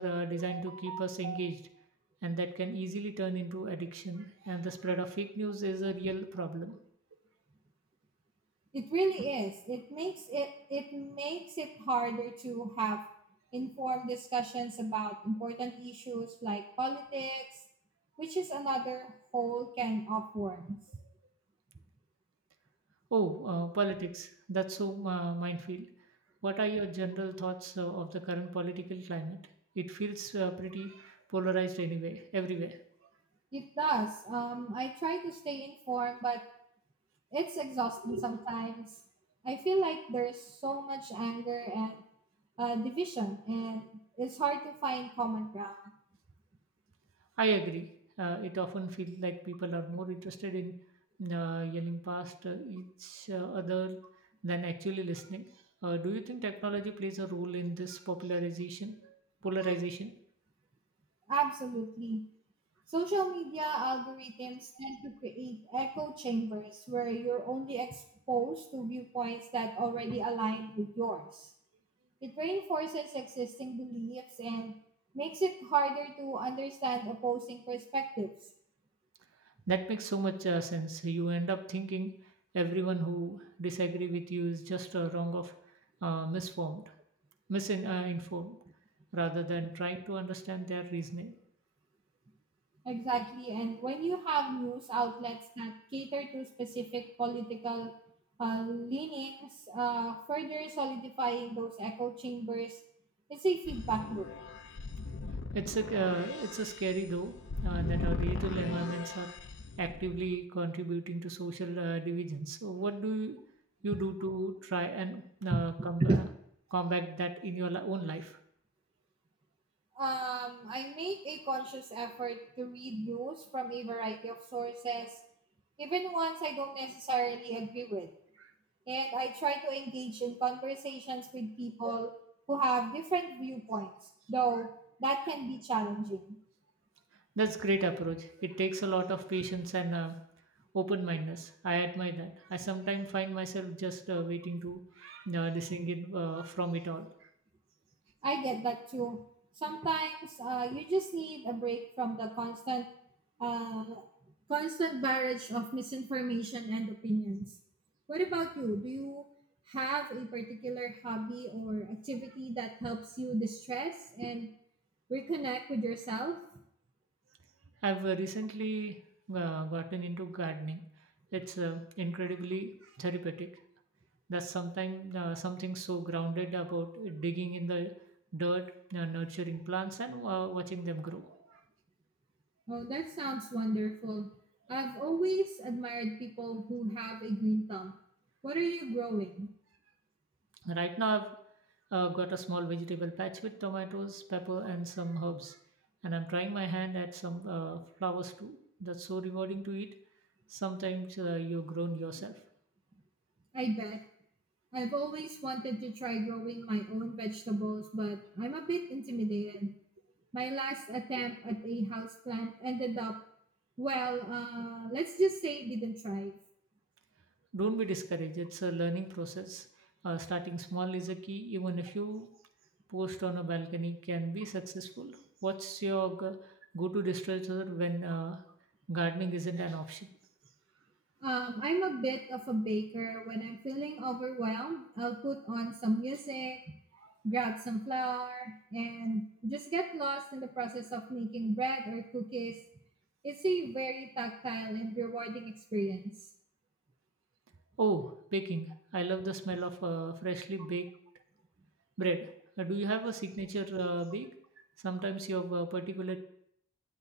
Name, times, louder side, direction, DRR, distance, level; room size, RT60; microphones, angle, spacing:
voice 1, 0.0-1.6 2.2-6.8 23.1-25.9 26.4-29.4 29.8-32.8 38.1-38.2 47.4-47.9 48.2-50.7 51.2-54.0 54.4-55.5 55.8-59.2 59.4-60.1 79.7-82.1 82.5-85.5 86.0-86.8 87.5-88.6 89.1-91.4 105.5-107.3 107.6-109.3 109.8-113.4 113.8-116.3 116.7-118.4 137.4-140.2 140.7-147.1 167.8-169.0 169.3-170.8 171.3-173.5 174.3-177.9 178.3-178.6 178.9-181.4 190.6-191.3 191.9-195.6 196.0-199.9 200.5-202.3 211.1-211.2 217.5-219.6 220.0-222.3 222.9-225.2 225.4-226.4 226.7-228.4 228.9-230.1 237.0-237.1 247.8-250.9 252.0-252.3 252.6-254.3 254.8-256.2, right 3 dB, 80° right, 7 dB, 0.6 m, -34 dB
voice 2, 8.7-13.0 13.5-17.4 18.2-20.8 33.5-36.4 37.3-38.9 39.4-42.0 42.6-43.9 44.2-45.8 61.3-62.2 62.9-68.0 68.3-71.5 72.2-74.7 75.1-78.3 92.9-97.9 98.4-102.8 103.3-104.3 115.5-115.6 116.0-116.2 120.0-125.2 125.8-128.1 128.9-132.1 132.5-133.9 134.3-134.7 135.0-136.2 148.2-149.2 149.6-152.9 153.4-154.0 154.5-157.5 158.1-159.2 159.7-164.5 165.1-166.4 182.7-184.3 184.7-188.0 188.4-189.5 203.5-204.0 204.7-209.7 210.3-213.1 213.8-216.3 231.2-236.6 237.2-242.6 243.2-246.0, right 3 dB, 25° right, 1 dB, 0.4 m, -34 dB
sound 1, 103.6-110.4, left 3 dB, 60° left, 0.5 m, -38 dB
10.0 x 7.9 x 2.7 m, 0.71 s
head